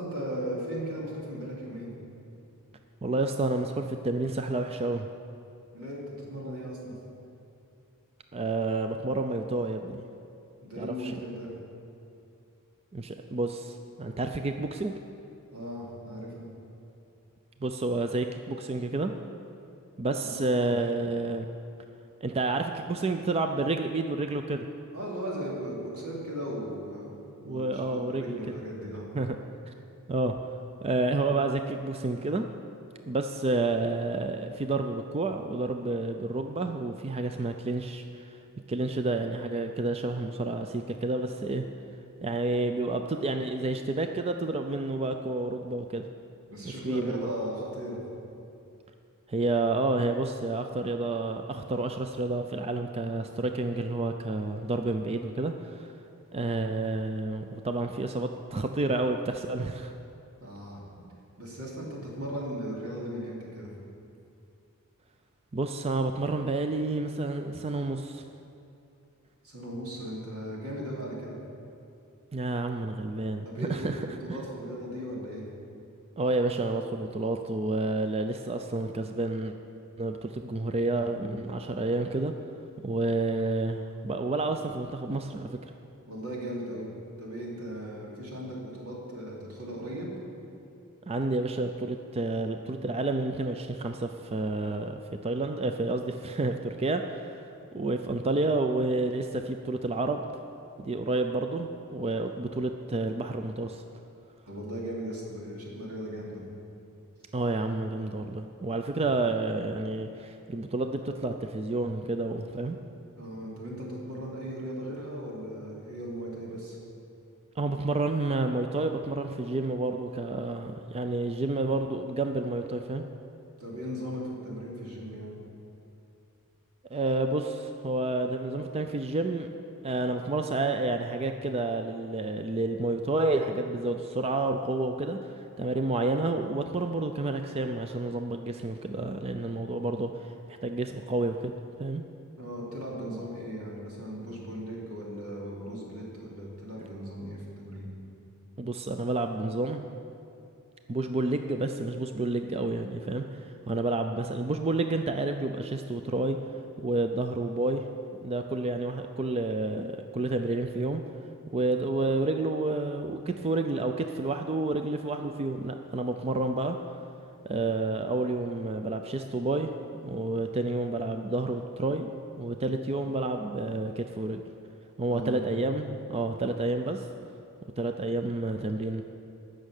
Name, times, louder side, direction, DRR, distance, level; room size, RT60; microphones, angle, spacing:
voice 1, 0.0-1.9 5.7-6.0 6.3-6.9 10.6-11.5 15.5-16.5 20.2-20.4 24.9-29.1 46.5-48.0 60.4-61.0 61.4-63.7 69.4-71.4 73.4-75.5 86.1-86.9 87.2-90.1 104.5-106.4 113.2-116.8 123.6-125.4 142.4-147.9 175.1-175.5, equal, 85° right, -4 dB, 3.2 m, -37 dB
voice 2, 3.0-5.1 8.3-10.0 10.8-11.2 12.9-14.9 17.6-19.1 20.0-21.5 22.2-24.7 27.4-28.4 29.1-29.4 29.7-29.8 30.1-30.5 30.8-32.5 33.1-38.3 38.7-41.7 42.2-46.1 46.6-47.3 49.3-55.9 56.3-59.9 65.5-68.2 72.3-74.0 76.2-79.5 80.0-82.3 82.8-85.6 91.1-100.2 100.8-103.8 107.3-112.8 117.6-123.1 126.9-129.5 129.8-141.5 141.8-142.0 148.6-149.8 150.9-156.4 156.8-157.8 158.2-161.0 161.5-166.8 167.5-169.7 170.0-174.4 175.0-177.1 177.8-179.0, right 2 dB, 30° right, 6 dB, 0.4 m, -30 dB
17.0 x 6.4 x 6.6 m, 2.7 s
head